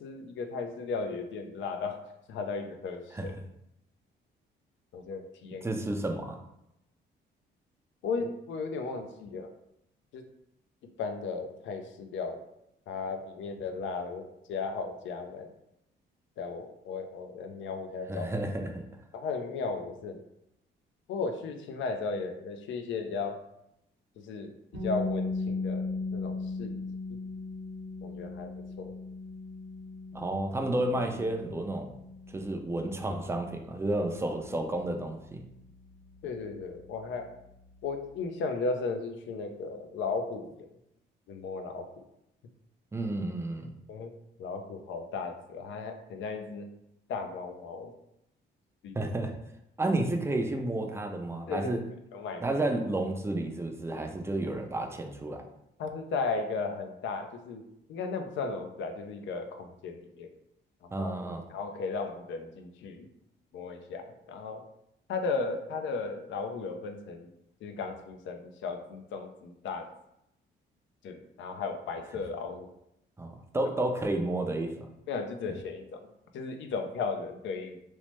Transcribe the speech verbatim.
吃一个泰式料理的店辣到是它的一个特色。我这个体验。是吃什么啊？我我有点忘记了，就一般的泰式料理，它里面的辣都加好加满。但我我我在瞄不太到，啊，它的妙也是。不过我去清迈的时候也也去一些比较就是比较文青的那种市集，我觉得还不错。哦，他们都会卖一些很多那种就是文创商品嘛，就是那种手手工的东西。对对对，我还。我印象比较深的是去那个老虎园，摸老虎。嗯嗯嗯。老虎好大只，它很像一只大猫猫。啊，你是可以去摸它的吗？还是它在笼子里是不是？还是就有人把它牵出来？它是在一个很大，就是应该那不算笼子啊，就是一个空间里面，然后、嗯、然后可以让我们人进去摸一下。然后它的它的老虎有分成。就是刚出生，小只、中只、大只，就然后还有白色老虎，哦，都都可以摸的意思。没有，就只能选一种，就是一种票的对应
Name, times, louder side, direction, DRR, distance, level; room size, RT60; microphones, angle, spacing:
voice 1, 0.0-2.0 2.3-3.3 4.9-5.7 8.0-9.5 10.1-10.2 10.8-12.4 12.9-15.5 16.4-18.3 19.1-20.2 21.1-23.4 24.2-26.8 28.0-28.5 28.8-28.9 36.2-37.3 37.8-40.7 41.3-42.0 43.9-44.1 44.4-46.7 47.1-47.9 48.8-49.0 51.5-51.8 52.1-52.4 55.8-57.6 57.9-60.3 60.8-61.1 61.5-63.1 63.5-64.6 65.1-67.3 67.6-69.9 71.0-72.7 75.1-77.8, left 4 dB, 70° left, 6 dB, 0.5 m, -35 dB
voice 2, 3.1-3.4 5.6-6.4 18.1-18.8 30.1-31.9 32.3-35.4 42.9-43.7 48.9-49.3 49.8-51.8 52.4-55.4 60.9-61.4 73.2-74.9, right 2 dB, 15° right, 4 dB, 0.4 m, -31 dB
sound 1, 24.7-36.6, left 3 dB, 65° right, 0.8 m, -38 dB
3.1 x 2.0 x 3.0 m, 0.82 s
cardioid pair, 90°, 20 cm